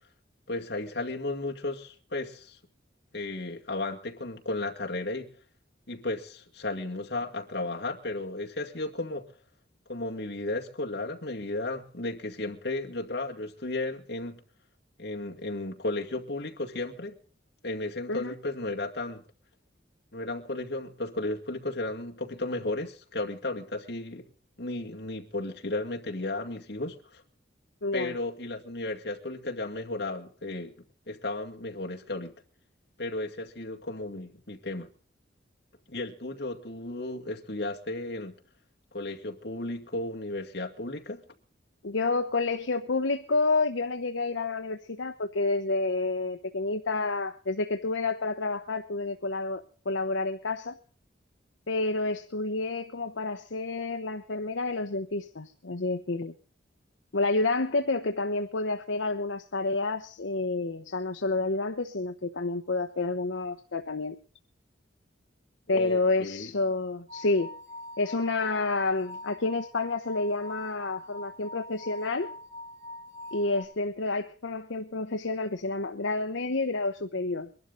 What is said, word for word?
Pues ahí salimos muchos, pues, eh, avante con, con la carrera y, y pues salimos a, a trabajar, pero ese ha sido como, como mi vida escolar, mi vida de que siempre yo trabajo, yo estudié en, en, en, en colegio público siempre, en ese entonces Ujú. pues no era tan, no era un colegio, los colegios públicos eran un poquito mejores que ahorita, ahorita sí, ni, ni por el chirar metería a mis hijos, Ya. pero y las universidades públicas ya han mejorado, eh, estaban mejores que ahorita, pero ese ha sido como mi, mi tema. ¿Y el tuyo? ¿Tú estudiaste en colegio público, universidad pública? Yo, colegio público, yo no llegué a ir a la universidad porque desde pequeñita, desde que tuve edad para trabajar, tuve que colabo- colaborar en casa, pero estudié como para ser la enfermera de los dentistas, por así decirlo. Como la ayudante, pero que también puede hacer algunas tareas, eh, o sea, no solo de ayudante, sino que también puede hacer algunos tratamientos. Pero Ok, eso sí, es una, aquí en España se le llama formación profesional y es dentro, hay formación profesional que se llama grado medio y grado superior.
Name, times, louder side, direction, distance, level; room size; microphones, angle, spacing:
voice 1, 0.5-2.6 3.1-5.3 5.9-9.3 9.9-14.4 15.0-17.2 17.6-19.2 20.1-24.3 24.6-27.2 27.9-30.7 31.1-32.3 33.0-34.9 35.9-38.3 38.9-41.2 65.7-66.5, left 2 dB, 60° left, 2.2 m, -34 dB
voice 2, 27.8-28.1 41.8-50.8 51.7-56.3 57.1-64.2 65.7-67.5 68.0-72.3 73.3-77.5, left 3 dB, 80° left, 1.0 m, -29 dB
sound 1, 67.1-73.6, left 1 dB, 40° right, 6.4 m, -43 dB
23.0 x 12.0 x 4.0 m
head